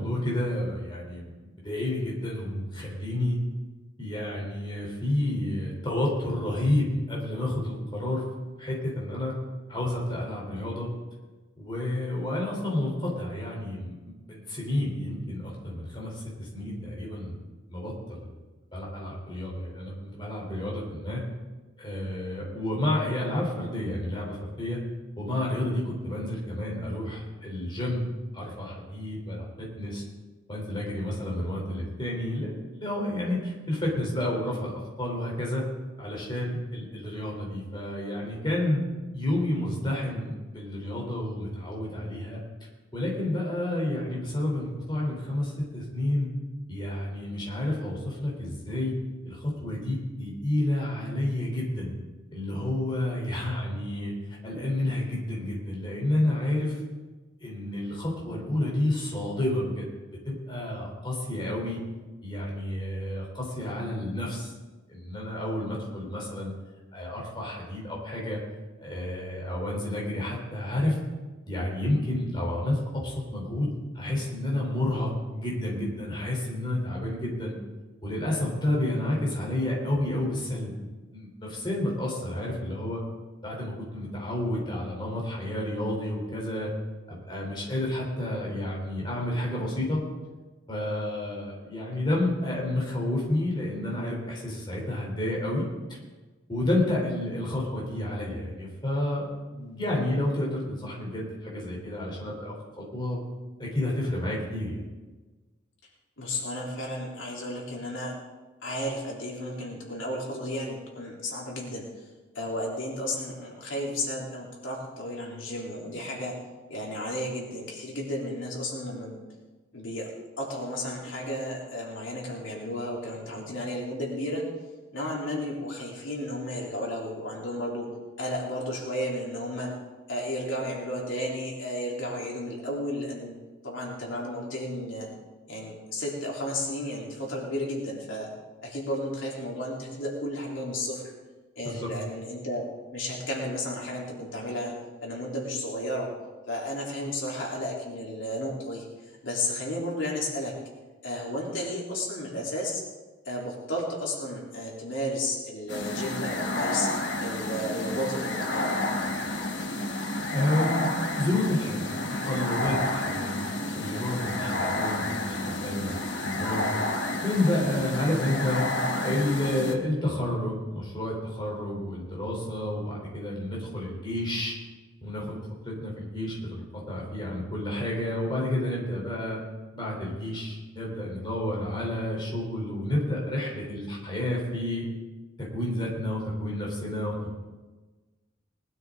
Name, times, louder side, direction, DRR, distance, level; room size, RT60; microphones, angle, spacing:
voice 1, 0.0-1.3 1.6-3.4 4.0-8.2 8.6-9.3 9.7-10.9 11.6-14.0 14.3-17.4 17.7-18.2 18.7-19.9 20.2-21.2 21.8-24.8 25.2-28.1 28.3-30.0 30.5-35.6 36.0-38.8 39.1-42.4 42.9-46.3 46.7-48.9 49.3-51.9 52.3-54.1 54.4-56.8 57.4-61.8 62.2-64.5 64.9-66.5 66.9-68.4 68.8-71.0 71.4-77.5 78.0-83.0 83.4-86.7 87.1-90.0 90.7-95.6 96.5-99.3 99.8-103.2 103.6-104.8 141.6-141.9 160.3-161.9 162.2-163.4 163.7-166.7 167.2-168.6 169.0-174.5 175.0-175.3 175.6-179.4 179.7-184.8 185.4-187.4, left 1 dB, 25° left, -3 dB, 3.5 m, -30 dB
voice 2, 99.5-100.0 106.2-108.1 108.6-111.8 112.3-116.3 116.7-119.2 119.7-120.1 120.4-124.4 124.9-127.9 128.2-129.7 130.1-133.3 133.6-135.1 135.5-138.3 138.6-141.0 141.6-142.6 142.9-144.7 145.0-146.1 146.5-148.9 149.2-150.5 151.0-152.8 153.3-156.9 157.2-158.8 163.4-163.5, left 1 dB, 80° left, -3 dB, 3.5 m, -33 dB
sound 1, 155.7-169.7, left 1 dB, 60° left, 1.3 m, -30 dB
20.0 x 12.5 x 3.7 m, 1.3 s
head